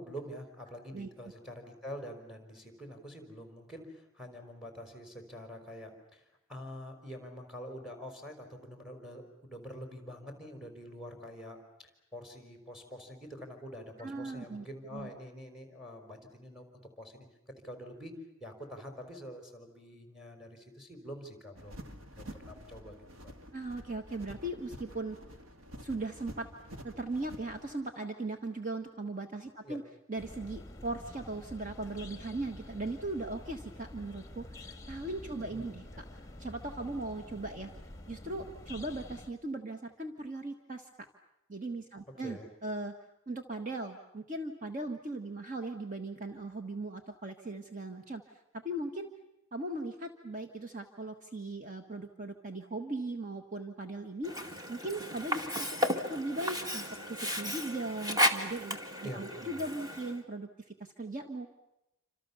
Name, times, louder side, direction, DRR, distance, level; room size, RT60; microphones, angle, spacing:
voice 1, 0.0-17.3 17.6-18.1 18.4-23.0 23.2-23.3 29.6-29.8 35.5-36.0 42.2-42.5 59.0-59.6, equal, ahead, 4 dB, 4.5 m, -46 dB
voice 2, 0.9-1.3 14.0-14.7 14.9-15.1 23.5-25.2 25.8-26.5 26.8-29.8 30.1-37.7 38.1-40.9 41.5-42.9 43.3-48.2 48.5-49.1 49.5-54.3 54.7-61.5, right 2 dB, 35° right, 6 dB, 1.4 m, -38 dB
sound 1, 21.5-27.7, equal, 75° right, 2.4 m, -49 dB
sound 2, 30.2-39.3, left 1 dB, 15° left, 1.7 m, -48 dB
Sink (filling or washing), 54.2-60.2, left 1 dB, 15° right, 2.0 m, -34 dB
28.0 x 26.5 x 7.1 m, 0.88 s
head